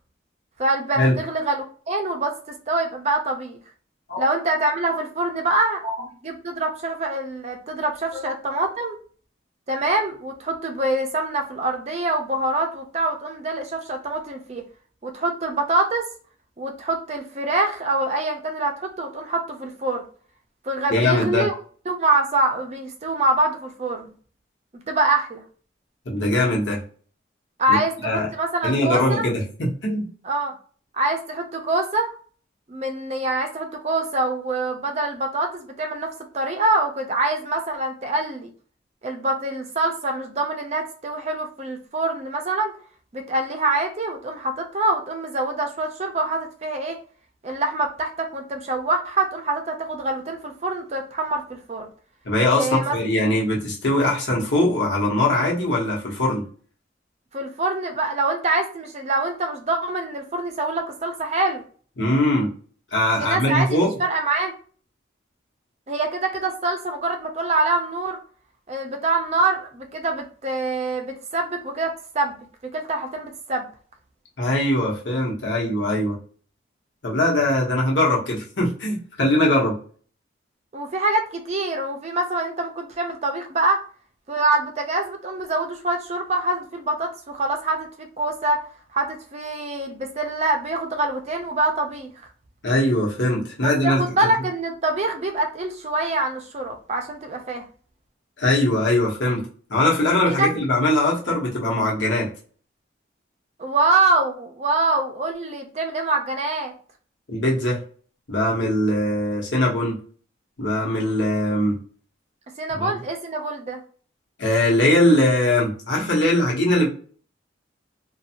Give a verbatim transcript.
فالبقى حلو. تغلي غلوتين والبطاطس تستوي، يبقى بقى طبيخ. لو انت هتعملها في الفرن بقى، تجيب تضرب شرف ال- تضرب شفشق الطماطم، تمام، وتحط بسمنة في الأرضية وبهارات وبتاع، وتقوم دلق شفشق الطماطم فيه، وتحط البطاطس، وتحط الفراخ او ايا كان اللي هتحطه، وتقوم حاطه في الفرن، فغ- جامد بيغلي ده. وبيستووا مع صع... بيستووا مع بعض في الفرن، بتبقى احلى. طب ده جامد ده. عايز تحط يبقى مثلا خليني كوسة، اجربه كده. اه، عايز تحط كوسة من يعني عايز تحط كوسة وبدل البطاطس بتعمل نفس الطريقة، وكنت عايز مثلا تقلي البط... الصلصة مش ضامن انها تستوي حلو في الفرن مثلا، بتقليها عادي، وتقوم حاططها، وتقوم مزودها شوية شوربة، وحاطط فيها ايه اللحمة بتاعتك، وانت مشوحها تقوم حاططها تاخد غلوتين في الفرن، تتحمر في الفرن. يبقى هي اصلا إيه في مثلا يعني بتستوي احسن فوق على النار عادي ولا في الفرن؟ في الفرن بقى، لو انت عايز مش لو انت مش ضامن ان الفرن يسوي لك الصلصة حلو، امم في ناس اعملها عادي مش فوق. فارقة معاه، هي كده كده الصلصة مجرد ما تولع عليها النور، آه، بتاع النار بكده بت آه، بتسبك، وكده بتسبك في كلتا الحالتين بتسبك. ايوه فهمت، ايوه ايوه. طب لا، ده ده انا هجرب كده. خليني اجرب. وفي حاجات كتير، وفي مثلا انت ممكن تعمل طبيخ بقى في على البوتاجاز، بتقوم مزوده شوية شوربة، حاطط فيه البطاطس وخلاص، حاطط فيه الكوسة، حاطط فيه البسلة، بياخد غلوتين وبقى طبيخ. ايوه فهمت. لا ده بس خد بالك انا. ان الطبيخ بيبقى تقيل شوية عن الشرب، عشان تبقى فاهم. ايوه ايوه فهمت. هو انا في الاغلب في الحاجات ناس، اللي بعملها اكتر بتبقى معجنات. واو واو، قولي بتعمل ايه معجنات؟ البيتزا، بعمل آه، سينابون، بعمل آم، سينابول، ايه سينابول ده؟ آه، اللي هي ال- آه، عارفه اللي هي العجينه اللي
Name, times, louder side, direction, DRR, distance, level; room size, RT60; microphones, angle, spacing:
voice 1, 0.6-2.3 2.7-3.6 4.2-5.8 6.2-9.0 9.7-14.6 15.0-16.1 16.6-20.0 20.6-21.6 21.9-24.0 24.9-25.4 27.6-29.3 30.2-30.5 31.0-32.1 32.7-38.5 39.0-42.7 43.1-47.0 47.4-51.9 52.6-53.0 57.3-61.6 63.2-64.5 65.9-68.2 68.7-72.4 72.6-73.7 80.7-83.8 84.3-88.6 88.9-92.1 93.8-97.6 100.2-100.5 103.6-106.7 112.6-113.8, right 2 dB, 35° right, 4 dB, 0.5 m, -25 dB
voice 2, 20.9-21.5 26.0-26.8 27.7-28.3 28.6-30.0 52.2-56.4 62.0-62.5 62.9-63.9 74.4-76.2 77.0-79.7 92.6-94.0 98.4-99.4 99.7-102.3 107.3-107.8 108.3-109.9 110.6-111.8 112.7-112.9 114.4-116.9, left 1 dB, 70° left, -3 dB, 1.0 m, -21 dB
2.5 x 2.3 x 2.8 m, 0.44 s
head